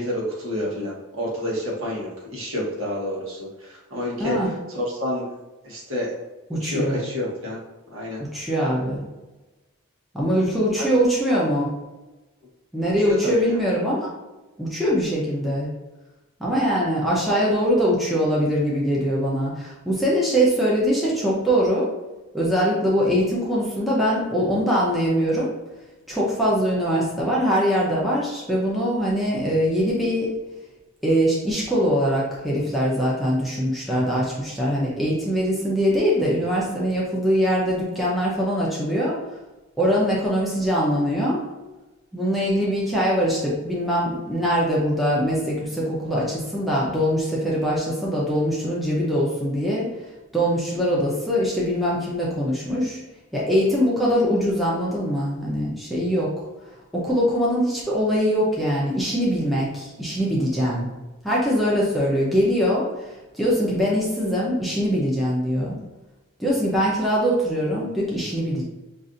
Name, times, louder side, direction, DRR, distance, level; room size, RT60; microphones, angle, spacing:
voice 1, 0.0-4.4 4.7-5.2 5.6-6.2 6.6-7.6 7.9-8.2 10.8-10.9 13.1-13.3, left 1 dB, 70° right, -5 dB, 1.3 m, -29 dB
voice 2, 4.2-4.5 6.5-7.0 8.3-9.0 10.1-11.7 12.7-14.1 14.6-15.7 16.4-21.9 22.3-25.5 26.1-30.3 31.0-39.2 39.8-41.4 42.1-49.9 50.3-53.0 53.3-56.3 56.9-60.9 61.2-63.1 63.3-65.8 66.4-68.6, equal, ahead, -6 dB, 0.6 m, -22 dB
5.3 x 2.6 x 2.5 m, 1.1 s
head